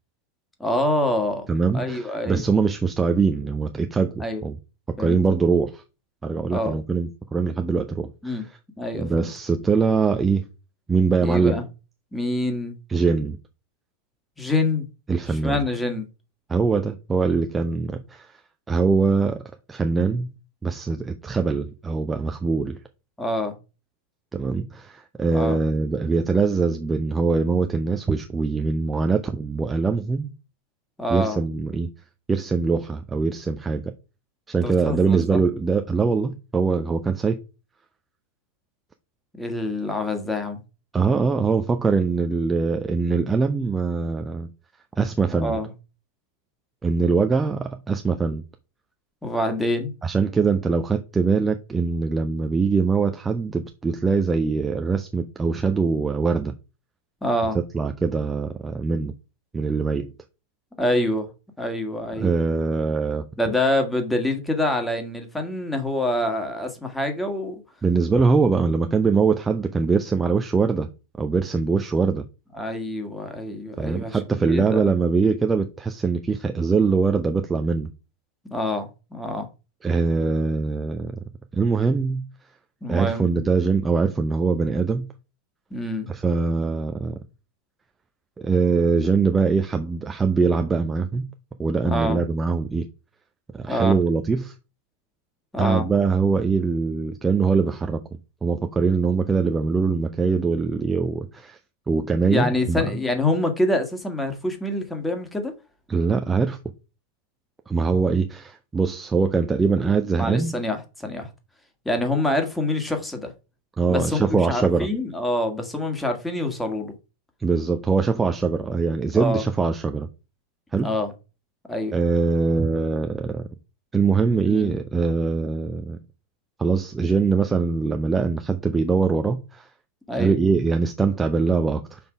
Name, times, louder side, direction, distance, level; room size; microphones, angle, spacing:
voice 1, 0.6-1.5 1.7-2.4 4.2-4.4 5.0-5.2 6.5-6.8 8.2-8.5 8.8-9.3 11.2-11.6 12.1-12.8 14.4-14.9 15.3-16.1 23.2-23.6 25.3-25.6 31.0-31.4 34.6-35.4 39.4-40.6 45.4-45.7 49.2-49.9 57.2-57.6 60.8-61.3 61.6-62.3 63.4-67.6 72.6-74.2 74.5-74.9 78.5-79.5 82.8-83.3 85.7-86.1 91.8-92.2 93.7-94.0 95.5-95.9 102.3-105.5 109.8-109.9 110.2-111.3 111.9-113.3 113.9-116.9 119.1-119.4 120.8-121.1 121.7-122.0 124.4-124.7 130.1-130.3, left 1 dB, 5° left, 1.8 m, -26 dB
voice 2, 1.5-4.5 5.0-5.8 6.2-8.4 9.0-10.4 10.9-11.6 12.9-13.4 15.1-15.6 16.5-18.3 18.7-19.4 19.7-20.3 20.6-22.8 24.3-30.3 31.1-31.9 32.3-33.8 34.5-37.4 40.9-44.5 45.0-45.6 46.8-48.4 50.0-56.5 57.7-59.1 59.5-60.1 62.2-63.2 67.8-70.9 71.2-72.2 73.8-77.9 79.8-81.1 81.5-82.2 82.9-85.1 86.1-87.1 88.4-91.3 91.6-92.8 93.5-94.5 95.6-98.0 98.4-101.6 101.9-102.9 105.9-106.6 107.7-110.5 113.8-114.9 117.4-120.1 120.7-120.9 121.9-123.4 123.9-126.0 126.6-129.7 130.1-132.0, right 4 dB, 15° right, 0.7 m, -22 dB
6.1 x 5.3 x 4.9 m
figure-of-eight pair, 90°, 0 cm